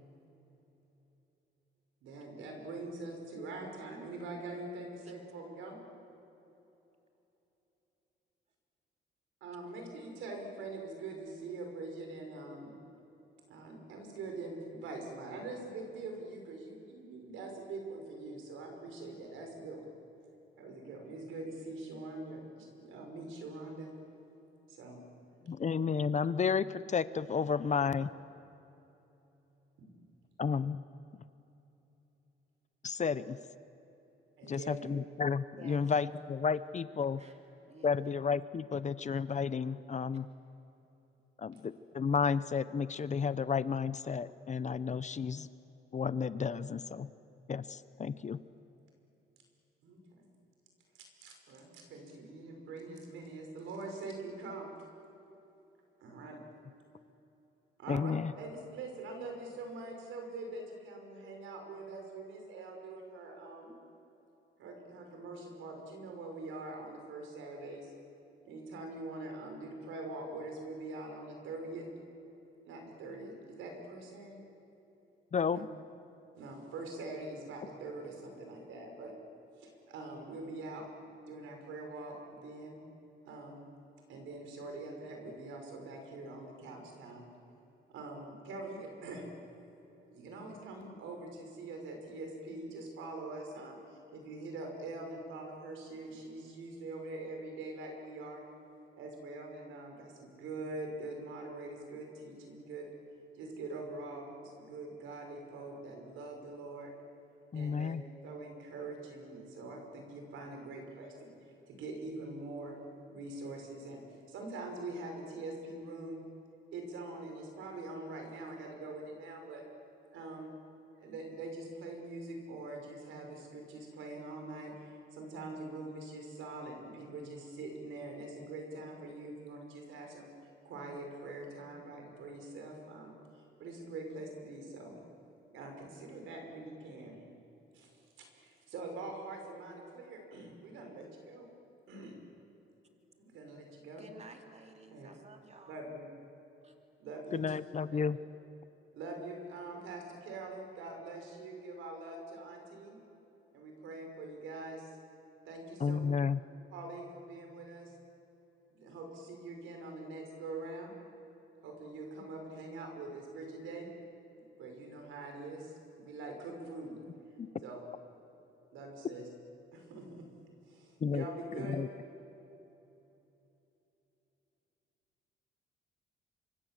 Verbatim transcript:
That, that brings us to our time. Anybody got anything to say before we go? Um, make sure you tell your friend it was good to see you, Bridget, and um, uh, it was good to invite somebody. I know it's a big deal for you because you, you, that's a big one for you, so I appreciate that. That's a good one. That was a good one. It's good to see Sharonda, uh, meet Sharonda. So. Amen. I'm very protective over my um, settings. You just have to make sure you invite the right people. Got to be the right people that you're inviting. Um, uh, the, the mindset, make sure they have the right mindset. And I know she's one that does. And so, yes, thank you. Okay. Well, continue to bring as many as the Lord said can come. All right. All Amen. Right. Ladies, listen, I love you so much. So good that you come hang out with us. We miss Elle doing her um her, her commercial part, but you know where we are on the first Saturdays. Anytime you want to um do the prayer walk with us, we'll be out on the thirtieth. Not the thirtieth. Is that the first Saturday? No. No. No. First Saturday is about the third or something like that. But um we'll be out doing our prayer walk then. Um and then shortly after that, we'll be also back here on the couch time. Um, Carol, you can you can always come over to see us at T S P. Just follow us. Um, if you hit up Elle and follow her, she she's usually over there every day like we are as well. And um, got some good, good moderators, good teaching, good, just good overall, some good godly folk that love the Lord. And they're so encouraging. And so I think you'll find a great place to, to get even more resources. And sometimes we have the T S P room. It's on, and it's probably on right now. I got to go in it now, but um, they, they just play music or just have the scriptures playing all night. Sometimes the room is just silent and people are just sitting there, and that's a great time for you if you want to just have some quiet prayer time right for yourself. Um, but it's a great place to be, so uh, consider that when you can. So if all hearts and minds are clear, we're going to let you go. We're going to let you go. Good night, ladies. Yes. I love y'all. Love you. Love you. Good night. Love you. Love you, um, Pastor Carolyn. God bless you. Give our love to Auntie. And we're praying for you guys. Thank you so Amen. much, Pauline, for being with us. I hope to see you again on the next go around. Hopefully you'll come up and hang out with us. Bridget Day, well, you know how it is. We like cook food. So, love you, sis. Y'all be good.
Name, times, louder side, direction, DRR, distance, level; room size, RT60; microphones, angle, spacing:
voice 1, 2.0-5.8 9.4-12.7 13.5-19.9 20.6-23.9 24.7-25.0 29.8-29.9 34.4-34.9 49.8-50.3 51.2-54.7 56.0-56.4 57.8-63.7 64.6-67.9 68.4-71.9 72.7-74.4 75.5-75.6 76.3-79.1 79.6-80.9 81.3-82.8 83.2-83.6 84.1-87.2 87.9-89.2 90.1-98.4 98.9-102.9 103.3-106.9 107.5-108.0 108.2-111.3 111.7-112.8 113.1-116.2 116.7-119.6 120.1-120.5 120.9-130.3 130.6-133.1 133.6-134.9 135.5-137.2 137.7-141.5 141.9-142.2 143.1-144.0 144.9-145.1 145.7-146.1 147.0-147.4 147.9-148.0 148.9-153.0 153.5-154.9 155.4-156.1 156.7-157.9 158.7-160.9 161.6-163.9 164.6-167.0 167.6-167.8 168.7-169.2 169.7-170.3 170.7-171.8, right 2 dB, 85° right, 3 dB, 5.6 m, -44 dB
voice 2, 25.5-28.1 30.4-30.8 32.8-33.4 34.5-37.2 37.8-40.3 41.4-45.5 45.9-47.1 47.5-48.4 57.9-58.3 75.3-75.7 107.5-108.0 147.3-148.2 155.8-156.4 167.4-167.5 171.0-171.3 171.7-171.9, left 6 dB, 35° left, 15 dB, 0.8 m, -32 dB
voice 3, 35.6-35.9 37.2-37.4 37.7-38.0 144.0-145.8 146.6-146.8, right 3 dB, 35° right, 4 dB, 3.1 m, -53 dB
25.5 x 25.0 x 7.7 m, 3.0 s
cardioid pair, 90°, 20 cm